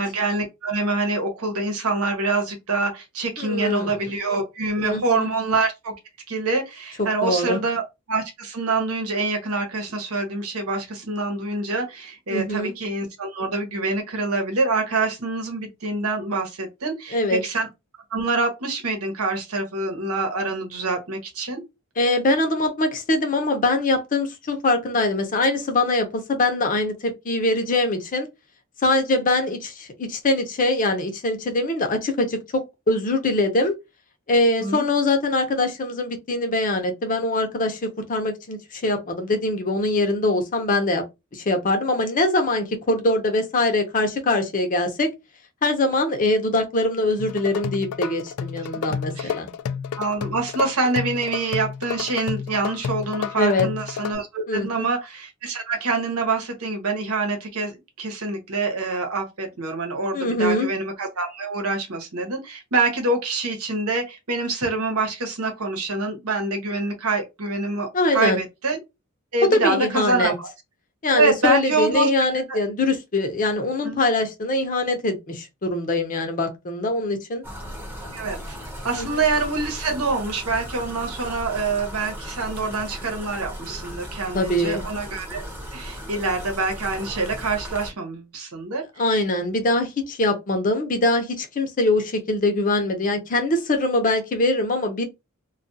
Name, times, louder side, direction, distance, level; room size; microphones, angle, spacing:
voice 1, 0.0-5.9 6.3-17.7 18.1-21.6 34.6-34.8 49.2-49.4 50.0-68.8 69.3-70.5 71.1-72.1 72.5-72.6 73.8-74.0 78.1-78.6 78.8-85.4 85.7-88.8, right 3 dB, 85° right, 0.9 m, -25 dB
voice 2, 3.4-4.0 4.8-5.3 7.0-7.6 12.3-12.7 17.1-17.4 22.0-28.3 28.8-33.7 34.3-41.0 41.3-45.1 45.6-49.5 53.4-53.7 54.5-54.9 60.1-60.7 67.9-68.4 69.4-70.3 71.0-77.4 78.9-79.2 84.3-84.9 89.0-95.0, left 2 dB, 40° left, 0.6 m, -23 dB
sound 1, 47.2-54.1, left 7 dB, 85° left, 0.3 m, -30 dB
sound 2, 77.4-87.9, equal, 10° right, 0.7 m, -36 dB
2.3 x 2.3 x 2.6 m
head